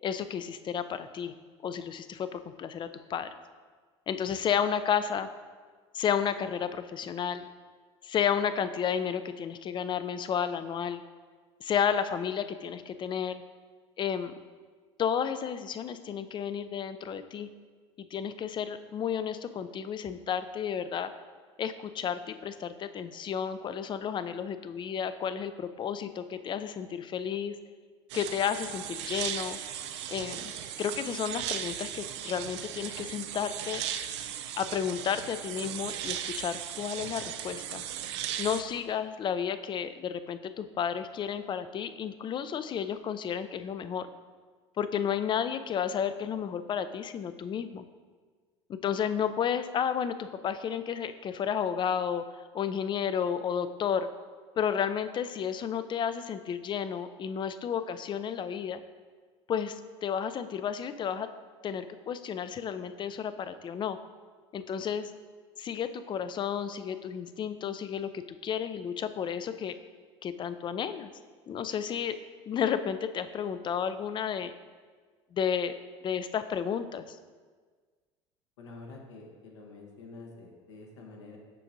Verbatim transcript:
eso que hiciste era para ti, o si lo hiciste fue por complacer a tus padres. Entonces, sea una casa, sea una carrera profesional, sea una cantidad de dinero que tienes que ganar mensual, anual, sea la familia que tienes que tener, eh, todas esas decisiones tienen que venir de dentro de ti y tienes que ser muy honesto contigo y sentarte y de verdad escucharte y prestarte atención, cuáles son los anhelos de tu vida, cuál es el propósito, qué te hace sentir feliz, qué te hace sentir lleno. Eh, creo que esas son las preguntas que realmente tienes que sentarte a preguntarte a ti mismo y escuchar cuál es la respuesta. No sigas la vida que de repente tus padres quieren para ti, incluso si ellos consideran que es lo mejor, porque no hay nadie que va a saber qué es lo mejor para ti sino tú mismo. Entonces no puedes, ah, bueno, tus papás quieren que, se, que fueras abogado o ingeniero o doctor, pero realmente si eso no te hace sentir lleno y no es tu vocación en la vida, pues te vas a sentir vacío y te vas a tener que cuestionar si realmente eso era para ti o no. Entonces sigue tu corazón, sigue tus instintos, sigue lo que tú quieres y lucha por eso que, que tanto anhelas. No sé si de repente te has preguntado alguna de, de, de estas preguntas. Bueno, ahora que, que lo mencionas de, de esa manera,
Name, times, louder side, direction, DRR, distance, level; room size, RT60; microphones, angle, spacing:
voice 1, 0.0-1.3 1.6-3.3 4.1-5.3 5.9-7.4 8.0-11.0 11.6-13.4 14.0-14.3 15.0-17.5 18.1-21.1 21.6-27.5 28.1-29.6 30.1-30.5 30.8-33.8 34.6-37.8 38.4-44.1 44.8-47.8 48.7-52.2 52.5-54.1 54.6-58.8 59.5-61.3 61.6-64.0 64.5-65.1 65.6-69.7 70.2-71.1 71.5-72.2 72.5-74.5 75.3-75.7 76.0-77.2, left 8 dB, 30° left, 11 dB, 0.4 m, -32 dB
sound 1, 28.1-38.6, right 10 dB, 75° right, 0.5 m, -37 dB
voice 2, 78.6-81.4, left 3 dB, 85° left, -1 dB, 1.0 m, -47 dB
7.5 x 5.9 x 2.6 m, 1.5 s
hypercardioid pair, 75°, 15 cm